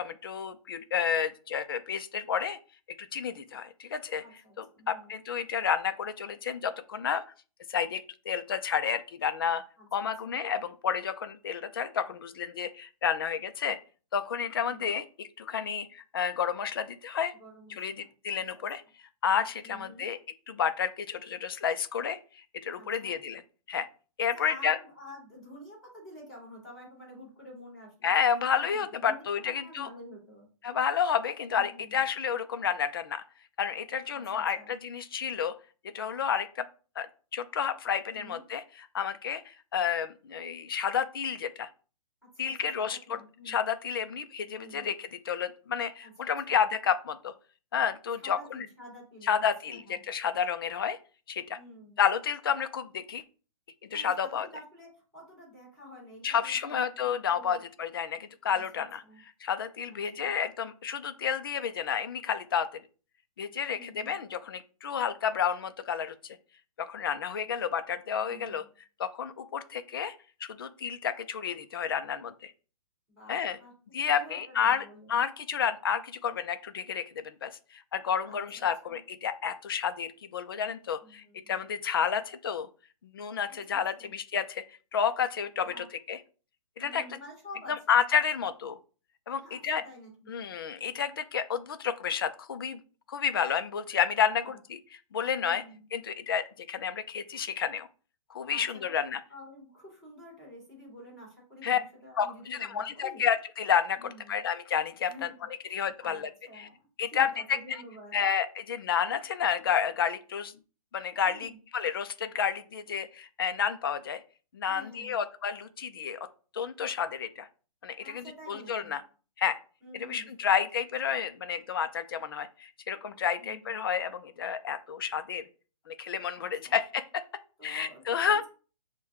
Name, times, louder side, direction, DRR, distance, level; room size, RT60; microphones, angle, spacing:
voice 1, 0.0-2.6 3.1-4.2 4.6-7.2 7.7-9.6 9.9-13.8 14.1-17.3 17.8-18.8 19.2-20.2 20.5-23.4 23.7-23.9 24.2-24.8 28.0-29.9 30.6-33.2 33.6-35.5 35.9-36.6 37.0-37.1 37.3-41.7 42.4-43.0 43.5-47.3 47.7-48.7 49.3-51.0 51.3-51.6 52.0-53.2 53.8-54.5 56.2-59.0 59.4-62.7 63.4-66.4 66.8-68.6 69.0-70.1 70.4-72.5 73.3-73.6 73.9-74.8 75.1-82.7 83.1-84.6 84.9-86.2 86.8-87.0 87.9-88.8 89.3-89.8 90.3-92.8 93.1-94.8 95.1-95.6 95.9-97.9 98.3-99.2 101.6-101.8 102.2-105.3 105.7-106.3 106.6-106.7 107.0-107.8 108.1-110.5 110.9-114.2 114.5-116.2 116.5-117.5 117.8-119.0 119.4-119.6 119.9-125.4 125.9-127.0 127.6-128.5, left 7 dB, 40° left, 10 dB, 0.4 m, -30 dB
voice 2, 4.2-5.1 9.8-10.4 14.6-14.9 17.4-18.1 18.4-18.6 19.6-20.1 22.7-23.2 24.3-28.1 28.6-30.5 31.5-31.9 34.1-34.8 38.1-38.4 42.3-43.6 44.5-44.9 46.0-46.1 46.5-46.6 48.1-50.1 51.5-52.0 53.9-56.8 57.3-57.6 58.5-59.2 59.9-60.3 63.7-64.2 68.2-68.7 73.1-73.7 74.1-75.1 78.2-79.0 81.0-81.6 83.5-84.1 85.7-85.9 86.8-87.9 89.4-90.3 94.4-94.6 95.4-95.9 98.5-99.0 99.3-103.2 104.0-104.4 105.1-105.3 105.7-106.9 107.1-108.2 111.2-111.6 114.6-115.2 118.0-119.0 119.8-120.6 123.4-123.7 126.3-126.8 127.6-128.5, left 1 dB, ahead, -3 dB, 2.2 m, -49 dB
5.9 x 2.2 x 3.5 m, 0.37 s
hypercardioid pair, 170°, 19 cm